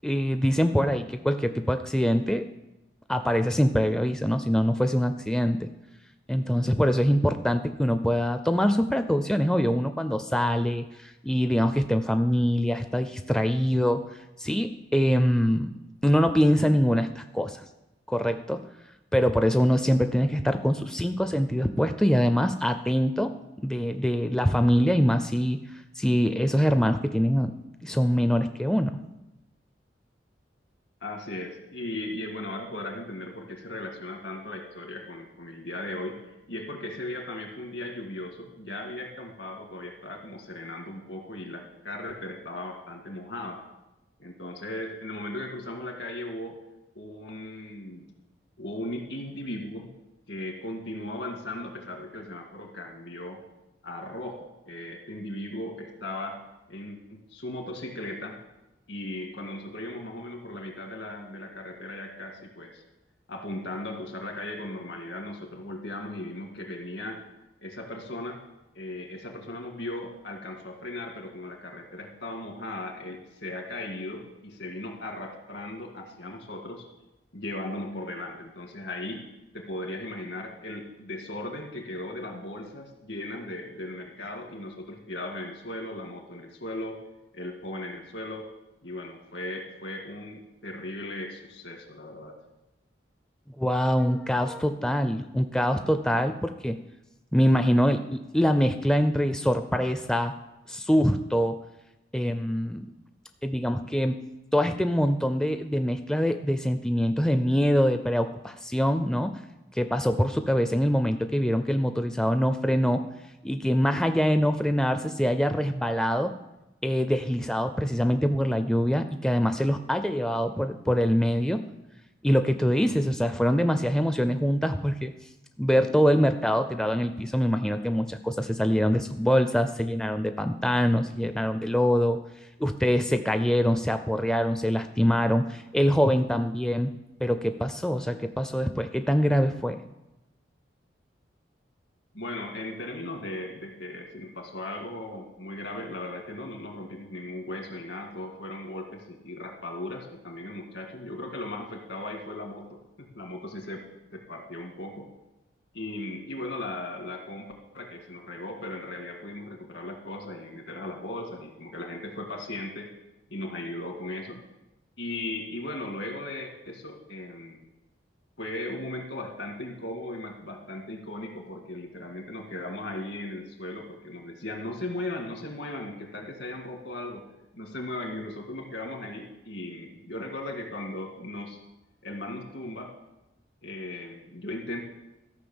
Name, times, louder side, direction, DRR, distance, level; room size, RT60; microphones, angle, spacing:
voice 1, 0.0-2.4 3.1-5.7 6.3-14.0 14.4-15.7 16.0-17.6 18.1-18.6 19.1-23.3 23.6-25.6 26.0-27.5 27.8-28.9 93.6-96.8 97.3-100.3 100.7-101.6 102.1-102.8 103.4-104.2 104.5-109.3 109.7-113.0 113.4-116.3 116.8-121.6 122.2-125.1 125.6-132.2 132.6-136.9 137.2-139.8, equal, 5° left, 8 dB, 0.4 m, -24 dB
voice 2, 31.0-36.2 36.5-43.6 44.2-46.6 47.0-48.1 48.6-49.9 50.3-53.4 53.8-56.4 56.7-58.4 58.9-62.8 63.3-67.2 67.6-68.4 68.7-76.9 77.3-79.2 79.5-87.0 87.3-88.5 88.8-92.4 142.1-153.8 154.1-155.1 155.7-162.9 163.3-164.4 165.0-167.6 168.4-177.2 177.5-181.6 182.0-182.9 183.6-184.8, left 1 dB, 75° left, 3 dB, 2.0 m, -37 dB
13.5 x 5.7 x 7.1 m, 0.95 s
head